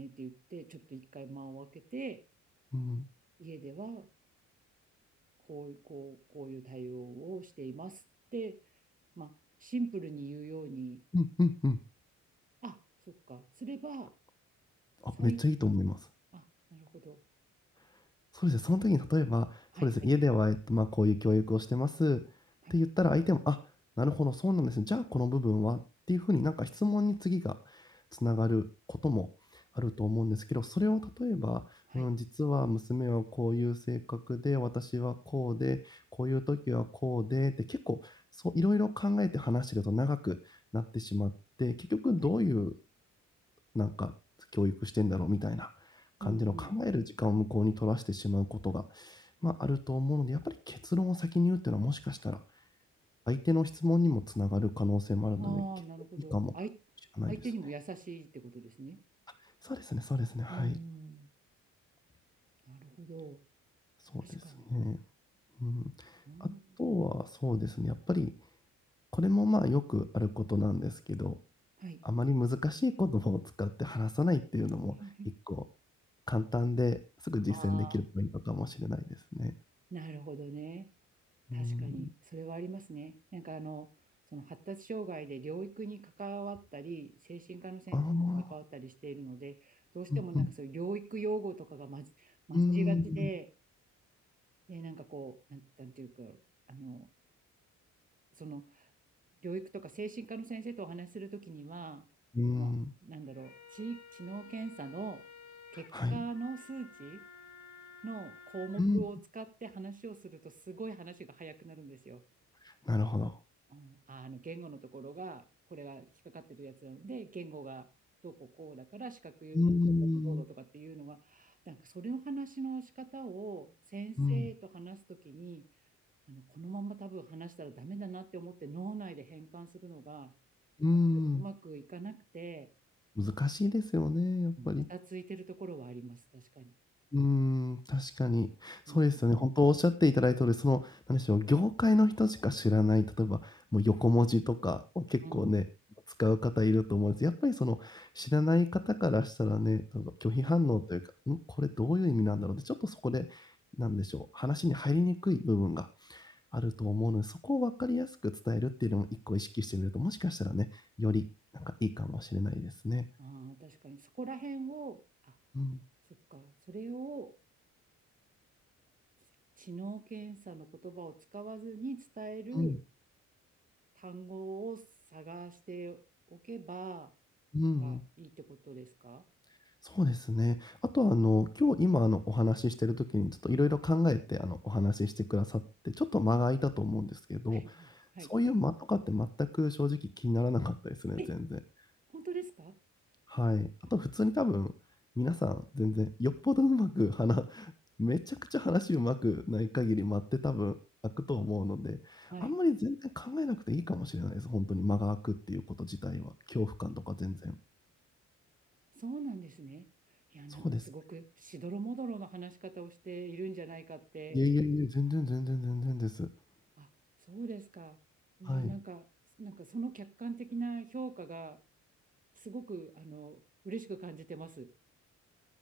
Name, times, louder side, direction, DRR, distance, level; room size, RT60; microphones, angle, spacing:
voice 1, 0.0-2.2 3.4-4.1 5.4-8.0 8.3-8.6 9.2-9.3 9.6-11.0 12.6-12.8 13.1-14.1 15.1-15.4 16.3-16.5 16.7-17.2 19.7-19.9 22.6-22.8 31.9-32.1 46.2-46.7 55.4-56.8 57.3-59.0 60.5-61.3 62.7-63.4 64.2-64.7 66.3-66.6 71.8-72.0 74.8-75.4 77.5-78.0 79.9-80.9 81.5-83.9 84.3-93.5 94.7-96.4 96.7-97.1 98.4-98.9 99.4-102.1 102.5-102.7 103.0-105.2 105.7-107.2 108.0-112.2 113.7-115.4 115.7-117.9 118.2-125.6 126.3-130.3 131.3-132.7 134.6-136.7 138.9-139.0 145.2-145.5 150.4-150.5 163.2-165.4 166.3-167.3 169.6-172.8 174.0-176.0 176.3-177.1 177.8-179.2 187.5-188.3 191.2-191.3 192.1-192.8 202.3-202.5 208.9-209.9 210.3-214.4 216.8-216.9 217.3-218.0 218.4-219.0 219.4-221.6 222.4-224.7, right 4 dB, 25° right, 11 dB, 1.8 m, -43 dB
voice 2, 2.7-3.1 11.1-11.8 15.0-16.1 18.3-22.2 22.7-23.7 24.0-25.8 26.1-29.3 29.5-41.3 41.6-42.7 43.7-44.1 44.5-52.4 53.3-55.6 56.3-56.5 57.2-57.3 59.4-60.7 64.1-65.0 65.6-66.5 66.8-68.3 69.1-71.4 72.0-74.9 75.5-75.6 76.3-79.5 81.5-82.0 87.9-88.5 90.1-90.5 92.5-93.3 102.3-102.9 105.9-106.2 108.8-109.0 112.6-113.4 119.5-120.4 124.2-124.5 130.8-131.4 133.2-134.9 137.1-145.6 146.2-161.3 161.5-163.0 165.5-165.8 172.5-172.8 177.5-178.0 179.8-191.6 193.3-194.7 195.2-197.7 198.0-200.8 201.0-207.5 210.5-210.8 214.3-216.3 218.4-218.7, left 2 dB, 15° left, 11 dB, 1.2 m, -30 dB
sound 1, 103.2-108.8, left 6 dB, 65° left, 2.7 m, -53 dB
15.0 x 11.0 x 3.6 m, 0.27 s
cardioid pair, 90°, 30 cm